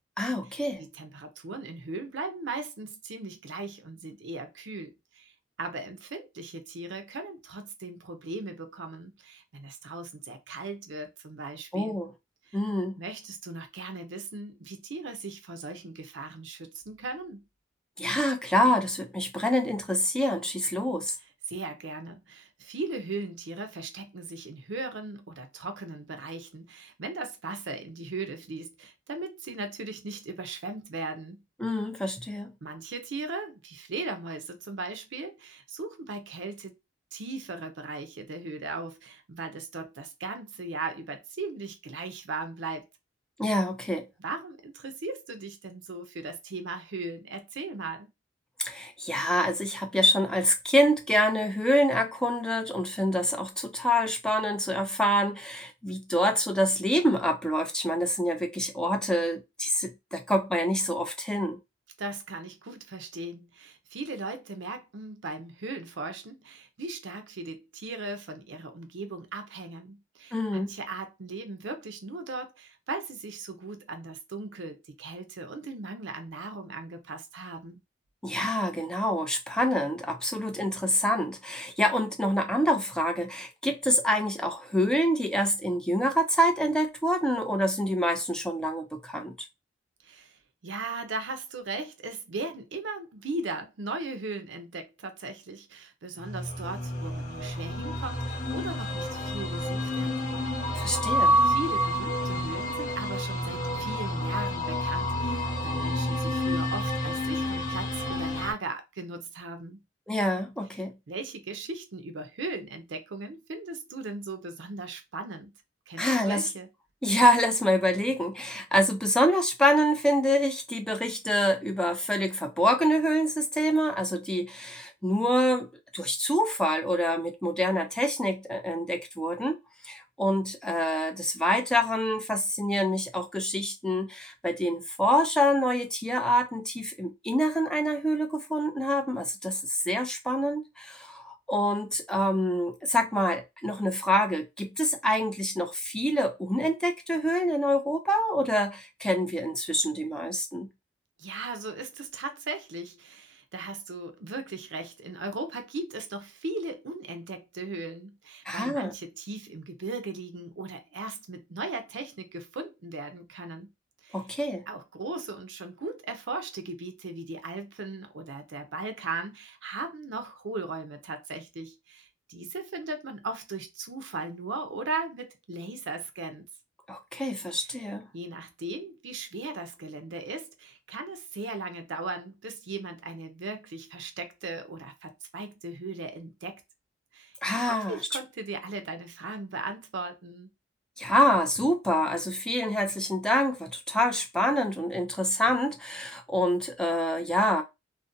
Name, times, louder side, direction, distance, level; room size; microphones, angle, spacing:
voice 1, 0.2-0.8 11.7-12.1 12.5-13.0 18.0-21.1 31.6-32.5 43.4-44.1 48.6-61.6 70.3-70.7 78.2-89.5 100.7-101.4 110.1-110.9 116.0-116.4 117.0-125.7 125.9-129.6 129.8-150.7 158.5-158.9 164.1-164.6 176.9-178.1 187.4-188.0 191.0-197.6, equal, 5° left, 0.3 m, -26 dB
voice 2, 0.8-5.3 5.6-12.0 12.5-12.6 13.0-17.4 21.5-31.4 32.6-36.7 37.1-42.9 44.2-48.1 62.0-77.8 90.0-100.2 100.9-101.1 101.4-109.8 111.1-115.5 115.9-116.7 151.2-163.7 164.0-164.2 164.7-176.5 178.1-186.6 187.1-187.3 187.7-190.5, right 3 dB, 80° right, 0.5 m, -38 dB
sound 1, 96.2-108.5, equal, 40° left, 0.6 m, -29 dB
2.5 x 2.1 x 2.5 m
head